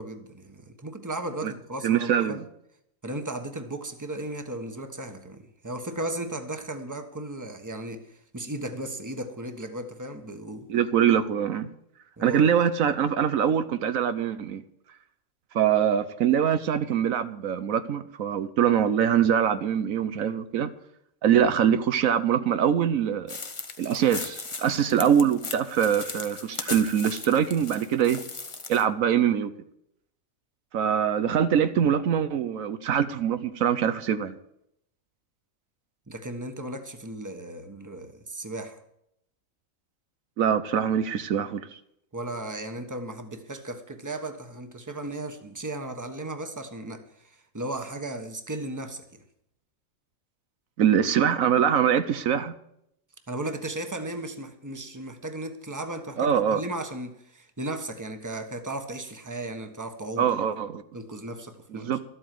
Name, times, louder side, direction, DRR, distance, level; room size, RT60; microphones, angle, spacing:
voice 1, 0.0-2.4 3.0-10.7 12.2-12.5 36.1-38.8 42.1-49.2 53.3-60.4 60.9-62.0, right 1 dB, 15° right, 7 dB, 1.4 m, -36 dB
voice 2, 1.8-2.4 10.7-11.7 12.2-14.6 15.5-20.7 21.2-23.4 23.8-28.2 28.7-29.5 30.7-34.4 40.4-41.7 50.8-52.5 56.2-56.6 60.2-60.8 61.7-62.0, right 8 dB, 75° right, 12 dB, 1.2 m, -23 dB
sound 1, 23.3-28.8, left 3 dB, 25° left, 0.9 m, -38 dB
13.5 x 8.3 x 7.8 m, 0.76 s
omnidirectional pair, 1.4 m